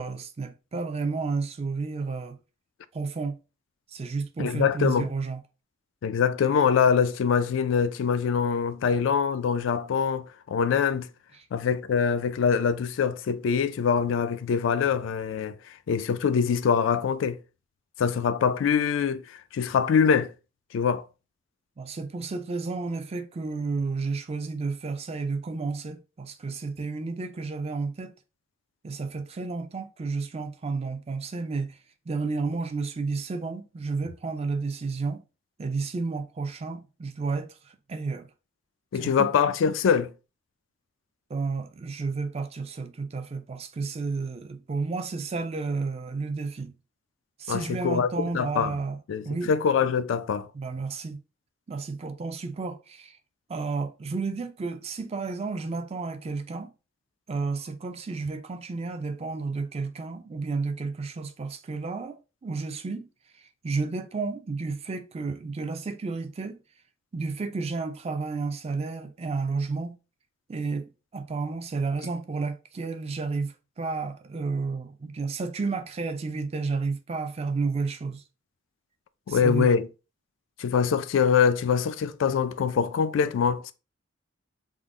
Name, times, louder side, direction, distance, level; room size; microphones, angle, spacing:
voice 1, 0.0-2.4 2.9-3.4 3.9-5.4 11.4-11.5 21.8-28.1 28.8-31.8 32.1-35.2 35.6-38.3 38.9-39.3 41.3-46.7 47.4-49.0 49.2-49.5 50.5-51.2 51.7-53.2 53.5-56.7 57.3-62.2 62.4-63.1 63.4-66.6 67.1-70.0 70.5-78.2 79.3-79.7, right 4 dB, 30° right, 0.4 m, -31 dB
voice 2, 4.4-5.1 6.0-11.1 11.5-15.5 15.9-17.4 18.0-20.3 20.7-21.0 38.9-40.1 47.5-48.8 49.1-50.5 79.3-79.9 80.6-83.7, left 6 dB, 70° left, 0.3 m, -24 dB
3.7 x 2.0 x 3.5 m
head